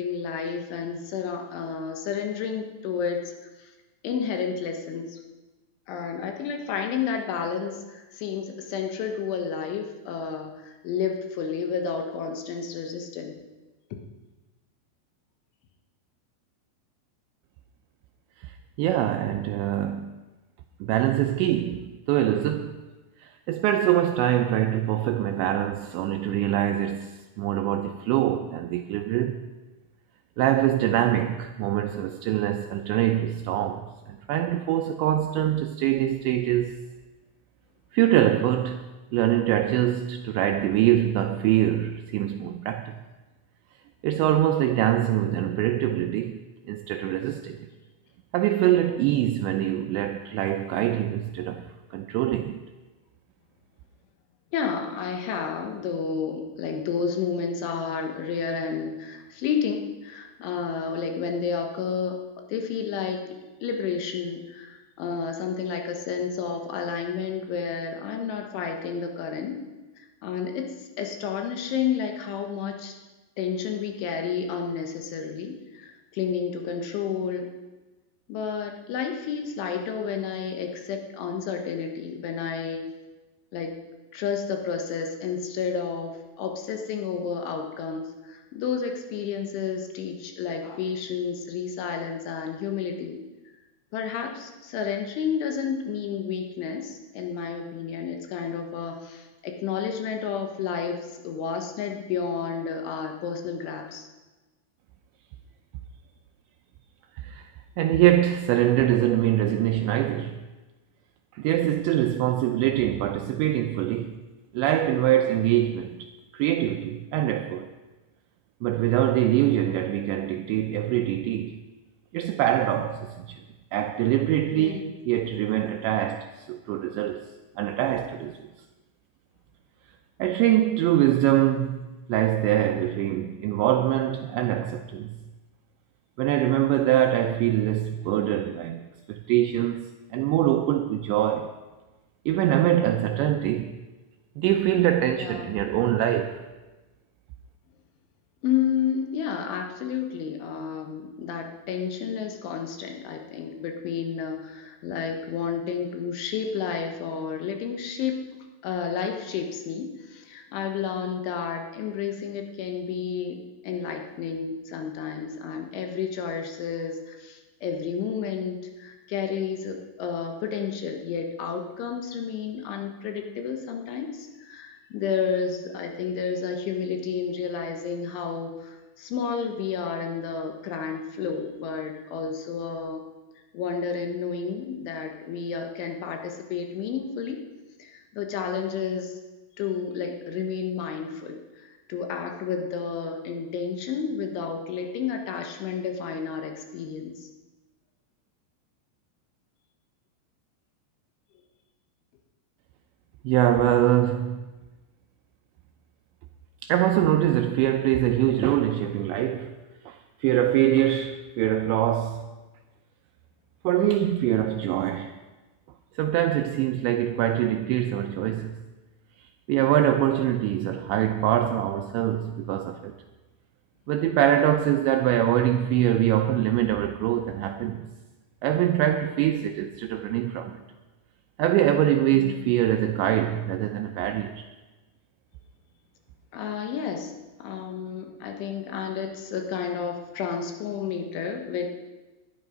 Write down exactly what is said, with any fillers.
life and surra- uh, surrendering to its inherent lessons. And I think like finding that balance seems central to a life uh, lived fully without constant resistance. Yeah, and uh, balance is key, though elusive. I spent so much time trying to perfect my balance only to realize it's more about the flow than the equilibrium. Life is dynamic, moments of stillness alternate with storms, and trying to force a constant, steady state is futile effort. Learning to adjust, to ride the waves without fear, seems more practical. It's almost like dancing with unpredictability instead of resisting it. Have you felt at ease when you let life guide you instead of controlling it? Yeah, I have, though, like those moments are rare and fleeting. Uh, like when they occur, they feel like liberation, uh, something like a sense of alignment where I'm not fighting the current. And it's astonishing, like how much tension we carry unnecessarily, clinging to control. But life feels lighter when I accept uncertainty, when I like trust the process instead of obsessing over outcomes. Those experiences teach like patience, resilience, and humility. Perhaps surrendering doesn't mean weakness, in my opinion. It's kind of a acknowledgement of life's vastness beyond our personal grasp. And yet, surrender doesn't mean resignation either. There's still responsibility in participating fully. Life invites engagement, creativity, and effort, but without the illusion that we can dictate every detail. It's a paradox, essentially. Act deliberately, yet remain attached to results, unattached to results. I think true wisdom lies there between involvement and acceptance. When I remember that, I feel less burdened by expectations and more open to joy, even amid uncertainty. Do you feel the tension Yeah. in your own life? Mm, yeah, absolutely. Um, that tension is constant, I think, between uh, like wanting to shape life or letting shape uh, life shapes me. I've learned that embracing it can be enlightening sometimes, and every choices, every moment carries uh, potential, yet outcomes remain unpredictable sometimes. There's, I think, there's a humility in realizing how small we are in the grand flow, but also a wonder in knowing that we uh, can participate meaningfully. The challenge is to like remain mindful, to act with the intention without letting attachment define our experience. Yeah, well, I've also noticed that fear plays a huge role in shaping life. Fear of failure, fear of loss. For me, fear of joy. Sometimes it seems like it quietly dictates our choices. We avoid opportunities or hide parts of ourselves because of it. But the paradox is that by avoiding fear, we often limit our growth and happiness. I've been trying to face it instead of running from it. Have you ever embraced fear as a guide rather than a barrier? Uh, yes, um, I think, and it's a kind of transformative,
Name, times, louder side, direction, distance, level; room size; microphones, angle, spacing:
voice 1, 0.0-3.7 4.0-5.2 5.9-13.4 54.5-62.2 62.5-63.4 63.6-69.6 70.0-73.0 73.4-77.5 78.3-82.9 83.5-83.8 84.1-93.2 93.9-104.1 124.6-124.9 145.2-145.7 148.4-158.3 158.6-183.0 183.5-187.4 187.8-189.1 189.6-197.3 213.8-214.1 232.1-232.5 236.3-237.1 237.4-241.7, left 7 dB, 75° left, 3.6 m, -31 dB
voice 2, 18.8-20.1 20.8-22.9 23.2-29.5 30.4-36.8 37.9-38.8 39.1-42.9 44.0-46.4 46.7-47.7 48.3-52.6 107.2-107.4 107.8-110.4 111.3-114.2 114.5-116.1 116.3-117.7 118.6-121.6 122.1-123.4 123.7-127.2 127.6-128.4 130.2-131.8 132.1-135.2 136.2-141.5 142.3-143.7 144.4-146.5 203.2-204.5 206.6-209.6 209.9-212.3 213.6-215.2 216.0-218.6 219.5-222.9 223.9-227.9 228.4-230.6 231.4-234.5, right 13 dB, 90° right, 2.6 m, -24 dB
19.0 x 11.5 x 5.2 m
omnidirectional pair, 5.8 m